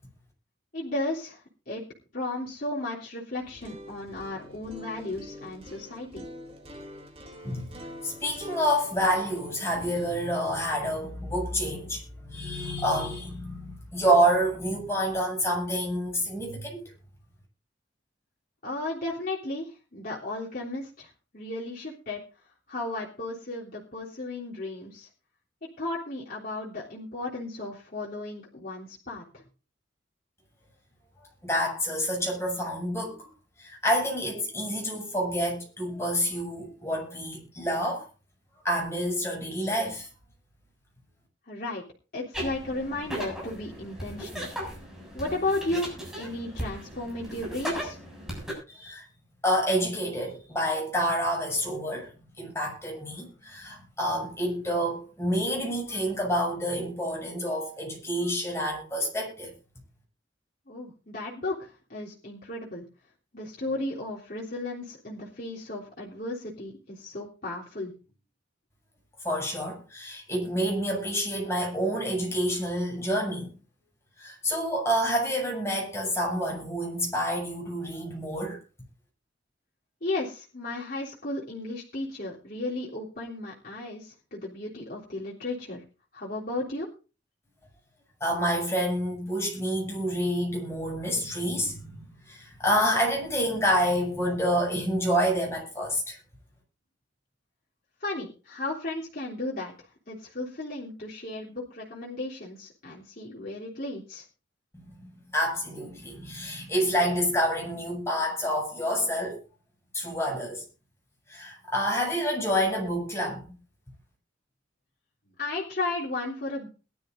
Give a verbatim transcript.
It does. It prompts so much reflection on our own values and society. Speaking of values, have you ever uh, had a book change? Um, your viewpoint on something significant? Uh, definitely, The Alchemist really shifted how I perceive the pursuing dreams. It taught me about the importance of following one's path. That's uh, such a profound book. I think it's easy to forget to pursue what we love amidst our daily life. Right, it's like a reminder to be intentional. What about you? Any transformative reads? Uh, Educated by Tara Westover impacted me. Um, it uh, made me think about the importance of education and perspective. Oh, that book is incredible. The story of resilience in the face of adversity is so powerful. For sure. It made me appreciate my own educational journey. So, uh, have you ever met uh, someone who inspired you to read more? Yes, my high school English teacher really opened my eyes to the beauty of the literature. How about you? Uh, my friend pushed me to read more mysteries. Uh, I didn't think I would uh, enjoy them at first. Funny how friends can do that. It's fulfilling to share book recommendations and see where it leads. Absolutely. It's like discovering new parts of yourself through others. Uh, have you ever joined a book club? I tried one for a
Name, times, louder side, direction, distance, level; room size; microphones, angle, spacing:
voice 1, 0.7-1.8 2.1-6.2 18.6-22.2 22.7-25.1 25.8-29.4 41.5-41.8 42.1-44.5 45.1-45.9 46.2-48.0 60.7-62.8 63.3-67.9 80.0-85.8 86.1-86.9 98.0-99.7 100.1-104.2 115.4-116.7, left 2 dB, 50° left, 3.4 m, -34 dB
sound 1, 3.4-13.4, left 1 dB, 30° right, 3.1 m, -46 dB
voice 2, 7.4-16.8 31.4-33.3 33.6-38.1 38.6-40.1 48.7-49.0 49.4-52.1 52.4-59.5 69.2-73.5 74.2-78.6 88.2-96.2 104.7-109.4 109.9-110.6 111.3-113.4, equal, 15° left, 7.3 m, -28 dB
sound 2, 42.3-48.5, equal, 5° right, 7.3 m, -37 dB
21.5 x 12.0 x 2.7 m
head